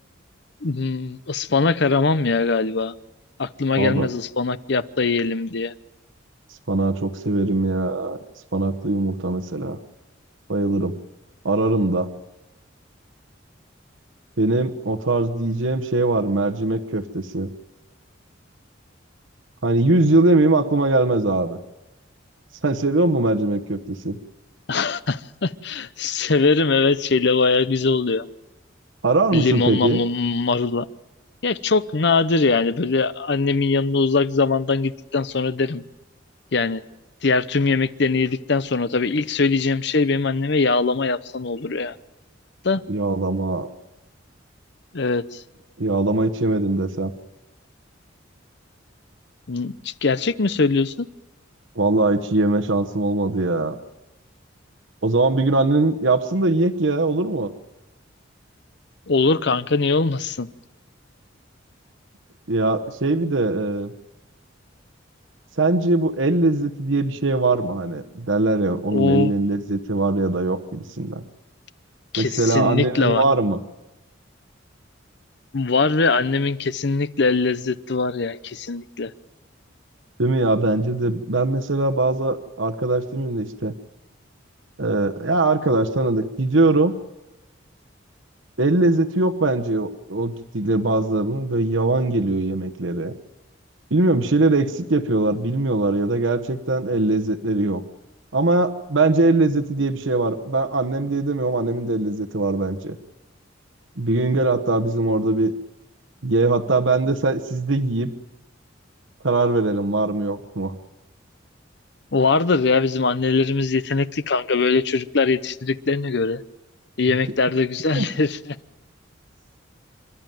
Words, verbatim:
Hmm, ıspanak aramam ya galiba. Aklıma gelmez Valla ıspanak yap da yiyelim diye. ıspanağı çok severim ya. Ispanaklı yumurta mesela. Bayılırım. Ararım da. Benim o tarz diyeceğim şey var. Mercimek köftesi. Hani yüz yıl yemeyeyim aklıma gelmez abi. Sen seviyor musun mercimek köftesi? Severim, evet, şeyle bayağı güzel oluyor. Arar mısın Limonla peki? mu- marulla. Ya çok nadir yani, böyle annemin yanına uzak zamandan gittikten sonra derim. Yani diğer tüm yemeklerini yedikten sonra tabii ilk söyleyeceğim şey benim anneme yağlama yapsan olur ya. Da Yağlama. evet. Yağlama hiç yemedim desem. Hmm, gerçek mi söylüyorsun? Vallahi hiç yeme şansım olmadı ya. O zaman bir gün annen yapsın da yiyek ya olur mu? Olur kanka, niye olmasın? Ya şey bir de e, sence bu el lezzeti diye bir şey var mı hani? Derler ya onun O elinin lezzeti var ya da yok gibisinden. Mesela kesinlikle annenin var. var mı? Var ve annemin kesinlikle el lezzeti var ya, kesinlikle. Değil mi ya bence de ben mesela bazı arkadaşlarımla da işte e, ya arkadaş tanıdık gidiyorum. El lezzeti yok bence o, o gittikleri bazılarının böyle yavan geliyor yemekleri. Bilmiyorum bir şeyler eksik yapıyorlar, bilmiyorlar ya da gerçekten el lezzetleri yok. Ama bence el lezzeti diye bir şey var. Ben annem diye demiyorum, annemin de el lezzeti var bence. Bir gün gel hatta bizim orada bir ye, hatta ben de sen, siz de yiyip karar verelim var mı yok mu. O vardır ya, bizim annelerimiz yetenekli kanka, böyle çocuklar yetiştirdiklerine göre. Yemekler de güzeldir.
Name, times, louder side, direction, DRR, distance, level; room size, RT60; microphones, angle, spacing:
voice 1, 0.6-2.9 3.4-5.7 24.7-28.2 29.3-30.9 31.4-35.8 36.5-36.8 37.2-41.9 42.6-42.8 44.9-45.4 49.5-51.1 59.1-60.5 68.9-69.3 72.1-73.2 75.5-79.1 112.1-116.4 117.0-118.6, left 4 dB, 60° left, 16 dB, 0.8 m, -21 dB
voice 2, 3.8-4.1 6.7-8.2 8.5-9.8 10.5-11.0 11.4-12.1 14.4-17.5 19.6-21.6 22.6-24.2 29.0-30.0 42.9-43.7 45.8-47.1 51.7-53.8 55.0-57.5 62.5-63.9 65.6-71.2 72.2-73.6 80.2-83.7 84.8-86.9 88.6-93.1 93.9-97.8 98.3-102.9 104.0-105.5 106.2-108.1 109.2-110.7 117.9-118.0, right 2 dB, 80° right, 7 dB, 1.1 m, -21 dB
27.5 x 13.0 x 9.3 m, 1.0 s
head